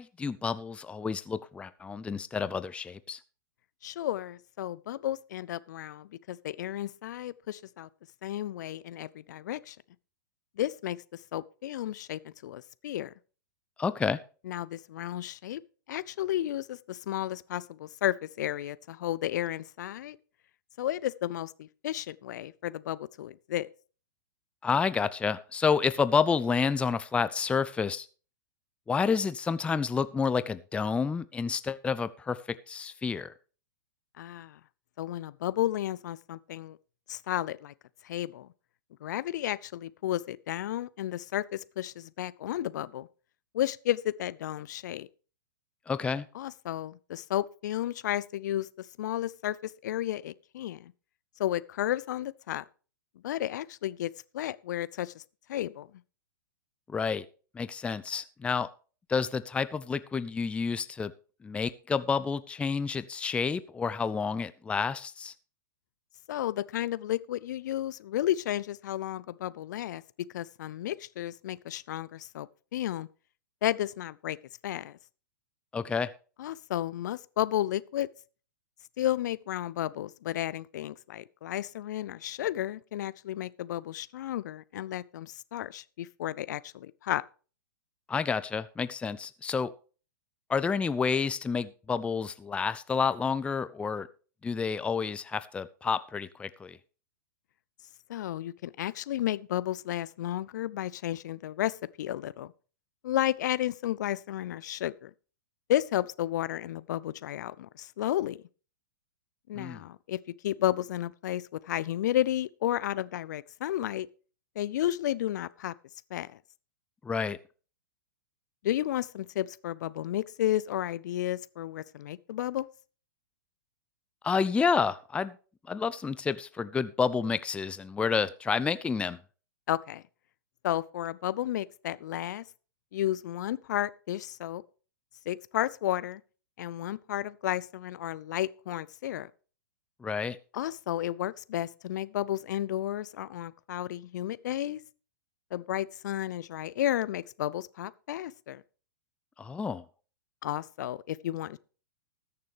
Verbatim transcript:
Do bubbles always look round instead of other shapes? Sure, so bubbles end up round because the air inside pushes out the same way in every direction. This makes the soap film shape into a sphere. Okay. Now, this round shape actually uses the smallest possible surface area to hold the air inside, so it is the most efficient way for the bubble to exist. I gotcha. So if a bubble lands on a flat surface, why does it sometimes look more like a dome instead of a perfect sphere? Ah, so when a bubble lands on something solid like a table, gravity actually pulls it down and the surface pushes back on the bubble, which gives it that dome shape. Okay. Also, the soap film tries to use the smallest surface area it can, so it curves on the top, but it actually gets flat where it touches the table. Right. Makes sense. Now, does the type of liquid you use to make a bubble change its shape or how long it lasts? So, the kind of liquid you use really changes how long a bubble lasts because some mixtures make a stronger soap film that does not break as fast. Okay. Also, most bubble liquids still make round bubbles, but adding things like glycerin or sugar can actually make the bubbles stronger and let them starch before they actually pop. I gotcha. Makes sense. So, are there any ways to make bubbles last a lot longer or do they always have to pop pretty quickly? So, you can actually make bubbles last longer by changing the recipe a little, like adding some glycerin or sugar. This helps the water in the bubble dry out more slowly. Mm. Now, if you keep bubbles in a place with high humidity or out of direct sunlight, they usually do not pop as fast. Right. Do you want some tips for bubble mixes or ideas for where to make the bubbles? Uh yeah, I'd I'd love some tips for good bubble mixes and where to try making them. Okay. So, for a bubble mix that lasts, use one part dish soap, six parts water, and one part of glycerin or light corn syrup. Right. Also, it works best to make bubbles indoors or on cloudy, humid days. The bright sun and dry air makes bubbles pop faster. Oh. Also, if you want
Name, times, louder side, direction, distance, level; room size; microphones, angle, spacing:
voice 1, 0.0-3.2 13.8-14.2 24.6-28.1 28.9-32.4 32.7-33.3 45.9-46.3 56.9-57.2 57.5-58.7 59.1-61.1 61.4-65.3 75.7-76.1 88.1-89.7 90.5-94.1 94.4-96.8 109.5-109.8 117.0-117.4 124.2-125.3 125.7-129.2 140.0-140.4 149.4-149.8, left 5 dB, 10° left, 0.5 m, -29 dB
voice 2, 3.8-7.9 8.2-9.8 10.6-13.1 14.4-15.6 15.9-20.2 20.8-23.7 34.2-34.6 35.0-36.8 37.1-37.7 38.0-38.5 39.0-43.1 43.5-45.1 46.3-50.9 51.4-52.6 53.2-55.2 55.5-55.9 66.3-70.0 70.3-73.1 73.6-74.4 74.6-75.0 76.4-78.1 79.0-87.2 98.1-102.5 103.0-105.1 105.7-108.4 109.5-110.2 110.4-114.1 114.6-115.7 116.1-116.4 118.6-122.7 129.7-130.0 130.6-132.4 132.9-134.6 135.3-136.2 136.6-139.3 140.5-144.8 145.5-148.6 150.4-151.6, left 12 dB, 60° left, 0.6 m, -32 dB
20.5 x 6.8 x 3.4 m
figure-of-eight pair, 105°, 11 cm